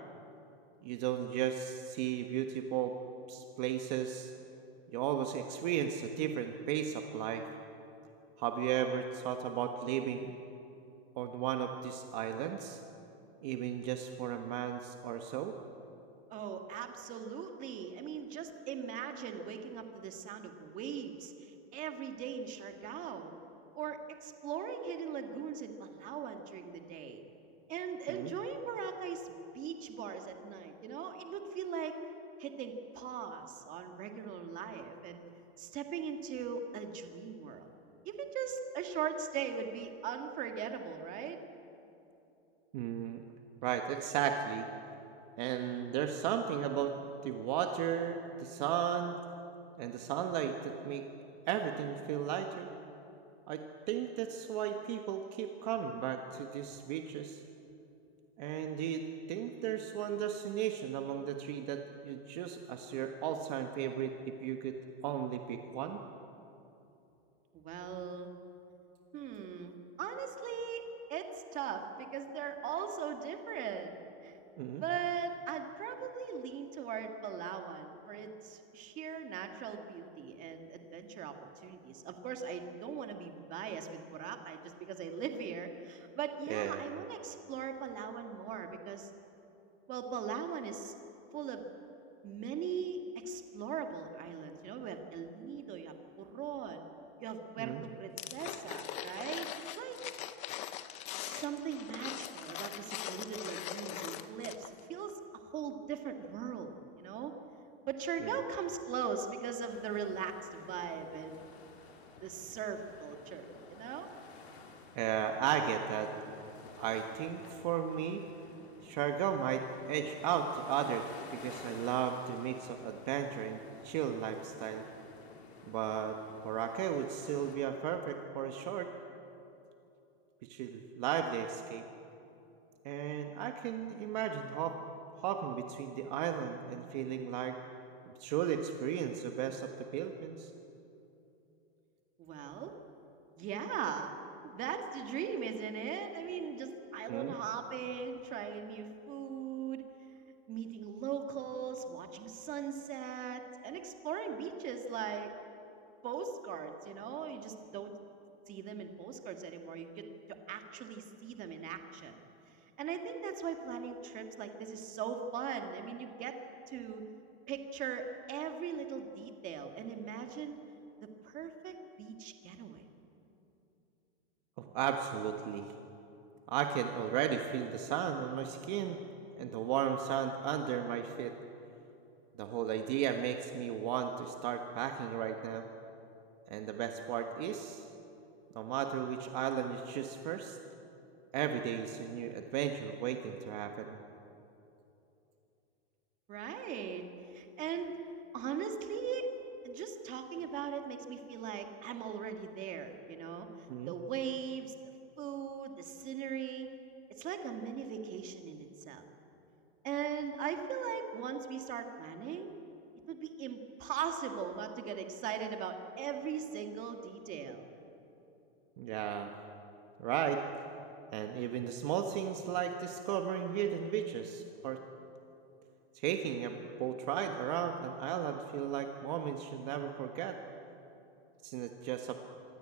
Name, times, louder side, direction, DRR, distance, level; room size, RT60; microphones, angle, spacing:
voice 1, 0.8-2.9 3.3-4.3 4.9-7.5 8.4-10.3 11.2-12.8 13.4-15.5 28.1-28.3 42.7-43.2 43.6-44.7 45.4-46.9 47.2-49.2 49.8-51.0 51.5-52.7 53.5-57.4 58.4-64.8 65.0-66.0 74.6-74.8 86.5-86.8 97.6-97.8 108.2-108.3 114.9-116.1 116.8-118.2 118.8-121.0 121.3-124.8 125.7-126.2 126.4-128.9 130.4-131.8 132.8-134.7 135.2-137.6 138.2-140.5 147.1-147.3 174.6-175.7 176.5-179.0 179.4-181.3 182.4-185.6 186.5-187.9 188.5-190.6 191.3-194.0 203.7-203.9 218.8-219.3 220.0-220.4 221.1-224.8 225.9-230.4 231.4-232.1, right 9 dB, 40° right, 5 dB, 1.4 m, -35 dB
voice 2, 16.3-23.3 23.8-27.2 27.7-32.0 32.4-35.2 35.6-37.7 38.1-41.4 67.5-68.3 69.1-74.0 74.2-74.4 74.8-89.1 89.9-90.9 91.3-91.7 92.2-96.9 97.2-100.0 101.2-107.3 107.9-111.4 112.2-114.1 142.2-142.7 143.4-144.1 144.4-149.8 150.5-155.3 156.0-158.0 158.5-162.2 162.8-166.4 166.7-167.0 167.5-170.6 171.0-172.8 196.3-197.1 197.3-198.0 198.3-199.3 199.6-203.5 203.9-206.7 207.1-209.1 209.8-212.5 213.1-217.7, right 7 dB, 25° right, 5 dB, 1.8 m, -40 dB
bottle of coins, 98.2-104.8 105.1-105.2, left 12 dB, 20° left, 0.7 m, -42 dB
sound 1, 109.7-127.6, left 4 dB, 85° left, 4.6 m, -53 dB
26.5 x 21.5 x 8.7 m, 2.9 s
supercardioid pair, 160°, 32 cm